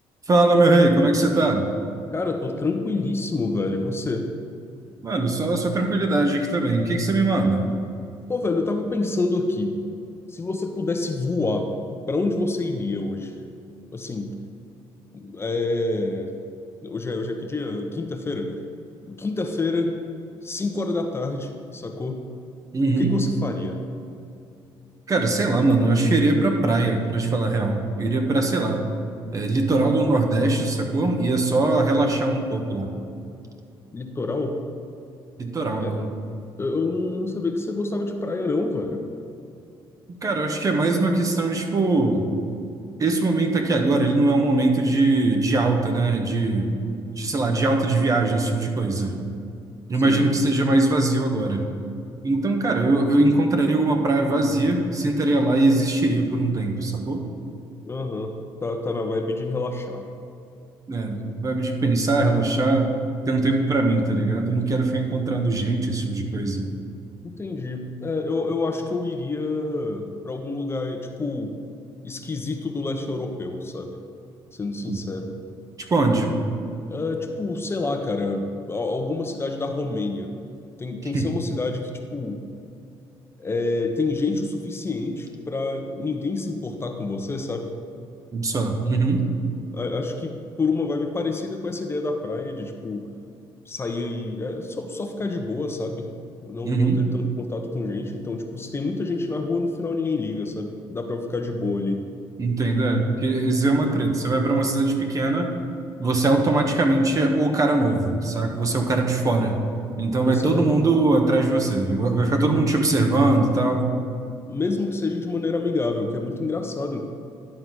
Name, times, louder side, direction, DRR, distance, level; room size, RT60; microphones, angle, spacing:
voice 1, 0.3-1.7 5.0-7.7 22.7-23.1 25.1-28.8 29.3-32.9 35.4-36.1 40.2-42.3 43.0-46.7 47.1-49.1 49.9-51.7 52.2-57.2 60.9-62.9 63.3-66.6 74.8-75.0 75.9-76.3 81.1-81.3 88.3-89.2 96.6-97.0 102.4-105.5 106.0-109.6 110.0-113.9, right 2 dB, 35° right, 3 dB, 1.1 m, -21 dB
voice 2, 2.1-4.3 8.3-9.8 10.3-11.7 12.1-13.3 13.9-14.3 15.1-16.3 16.8-18.5 19.1-19.9 20.4-22.2 23.0-23.8 33.9-34.6 35.8-36.0 36.6-39.0 50.0-50.3 57.9-60.1 67.2-71.5 72.0-74.0 74.5-75.3 76.9-80.3 80.8-82.4 83.4-87.7 89.7-93.1 93.7-96.1 96.4-102.0 110.2-110.6 112.5-112.7 114.5-117.0, left 3 dB, 25° left, 4 dB, 0.9 m, -27 dB
11.0 x 3.8 x 6.2 m, 2.5 s
cardioid pair, 80°, 9 cm